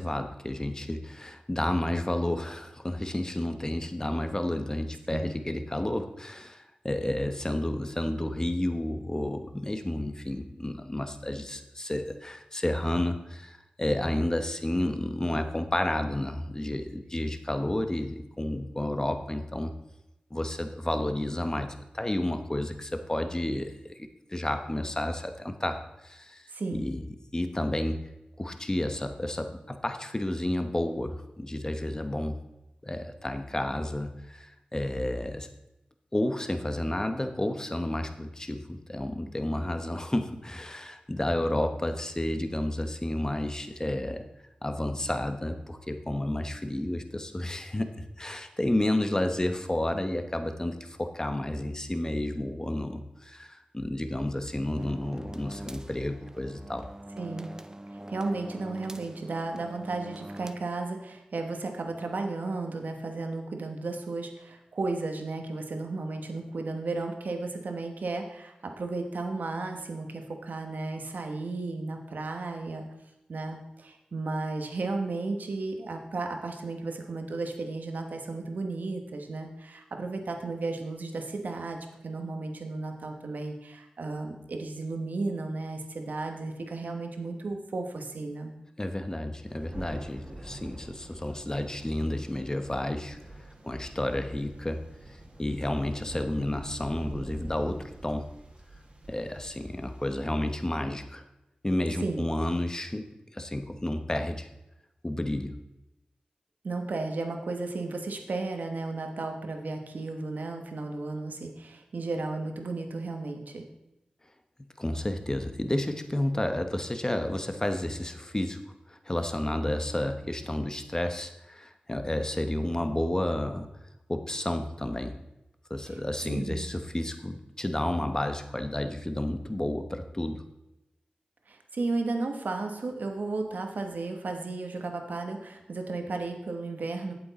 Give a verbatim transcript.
Claro que a gente dá mais valor. Quando a gente não tem, a gente dá mais valor. Então a gente perde aquele calor, é, sendo, sendo do Rio ou mesmo, enfim, numa cidade serrana, é, ainda assim não é comparado, né? Dias de, de calor e com, com a Europa, então você valoriza mais. Tá aí uma coisa que você pode já começar a se atentar. Sim. E, e também curtir essa, essa, a parte friozinha boa, de às vezes é bom é, tá em casa, é, ou sem fazer nada, ou sendo mais produtivo. Tem, um, tem uma razão da Europa ser, digamos assim, mais é, avançada, porque como é mais frio, as pessoas têm menos lazer fora e acaba tendo que focar mais em si mesmo, ou no, digamos assim, no, no, no seu emprego, coisa e tal. Sim. Realmente, não, realmente, dá, dá vontade de ficar em casa, é, você acaba trabalhando, né, fazendo, cuidando das suas coisas, né, que você normalmente não cuida no verão, porque aí você também quer aproveitar ao máximo, quer focar, né, em sair, na praia, né, mas realmente a, a parte também que você comentou das feirinhas de Natal são muito bonitas, né, aproveitar também ver as luzes da cidade, porque normalmente no Natal também uh, eles iluminam, né, as cidades e fica realmente muito fofo assim, né. É verdade, é verdade, sim, são cidades lindas, medievais, com a história rica e realmente essa iluminação, inclusive, dá outro tom. É, assim, é uma coisa realmente mágica. E mesmo Sim. com anos, assim, não perde o brilho. Não perde, é uma coisa assim, você espera, né, o Natal para ver aquilo, né, no final do ano, assim, em geral, é muito bonito realmente. Com certeza. E deixa eu te perguntar, você já você faz exercício físico relacionado a essa questão do estresse? É, seria uma boa opção também. Assim, exercício físico te dá uma base de qualidade de vida muito boa para tudo. Sim, eu ainda não faço, eu vou voltar a fazer, eu fazia, eu jogava pádel, mas eu também parei pelo inverno,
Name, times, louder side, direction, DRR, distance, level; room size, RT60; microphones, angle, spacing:
voice 1, 0.0-19.7 20.3-27.0 27.3-28.0 28.4-32.4 32.8-35.5 36.1-44.3 44.6-56.9 88.8-98.3 99.1-101.2 101.6-104.5 105.0-105.6 114.8-123.7 124.1-125.2 125.7-130.4, left 1 dB, 20° left, 7 dB, 1.0 m, -31 dB
voice 2, 26.5-26.9 57.2-57.5 58.1-72.9 73.3-88.5 102.0-102.3 106.6-113.7 126.3-126.6 131.5-137.1, right 3 dB, 80° right, 4 dB, 1.1 m, -34 dB
sound 1, 54.8-60.5, right 1 dB, 20° right, 0.5 m, -43 dB
Thunder, 89.5-100.2, right 1 dB, 40° right, 1.7 m, -47 dB
8.1 x 7.8 x 4.1 m, 0.93 s
cardioid pair, 45°, 3 cm